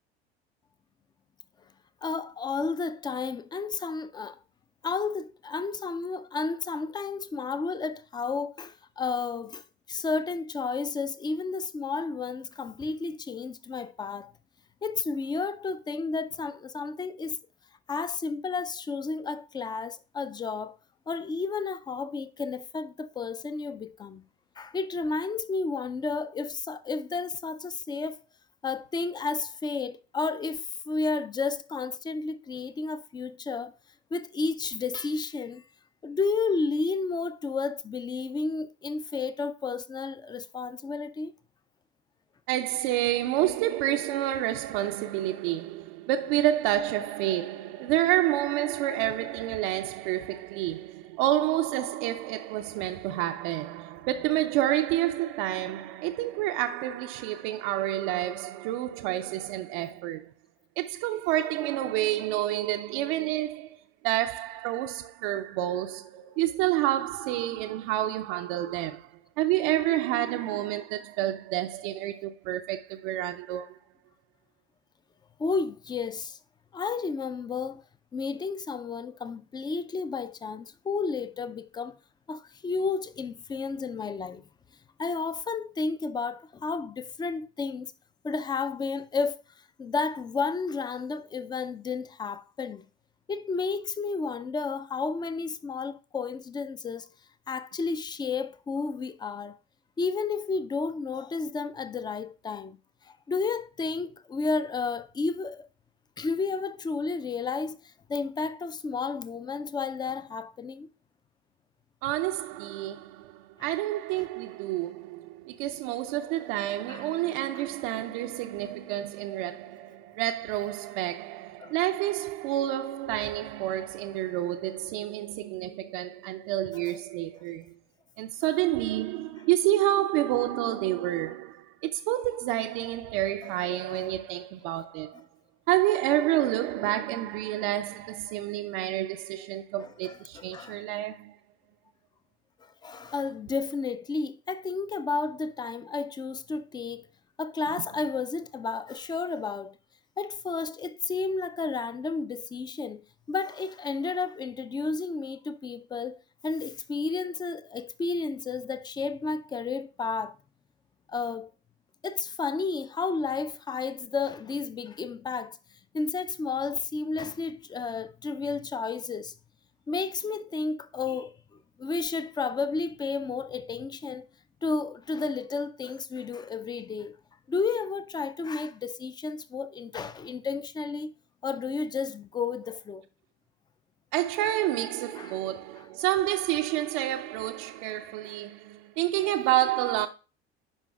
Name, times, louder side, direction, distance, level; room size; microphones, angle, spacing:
voice 1, 2.0-4.4 4.8-9.6 9.9-14.3 14.8-17.4 17.9-20.8 21.1-24.2 24.6-28.2 28.6-33.7 34.1-35.7 36.0-41.3 75.4-76.4 76.7-77.8 78.1-82.0 82.3-84.4 85.0-87.9 88.2-89.4 89.8-92.8 93.3-97.1 97.5-99.6 100.0-102.8 103.0-105.7 106.2-110.9 114.2-114.3 116.9-117.1 117.5-117.7 121.6-121.8 133.9-134.0 140.4-140.8 142.6-147.0 147.4-149.8 150.2-153.0 153.3-160.4 161.1-161.5 162.0-165.6 165.9-169.3 169.9-171.3 171.8-174.3 174.6-177.1 177.5-181.1 181.4-183.0 185.2-185.4, left 4 dB, 15° left, 0.4 m, -32 dB
voice 2, 42.5-60.3 60.8-63.8 64.0-73.8 112.0-127.7 128.2-135.3 135.7-141.4 184.1-190.1, right 14 dB, 55° right, 0.5 m, -29 dB
10.5 x 5.1 x 2.3 m
hypercardioid pair, 70°, 32 cm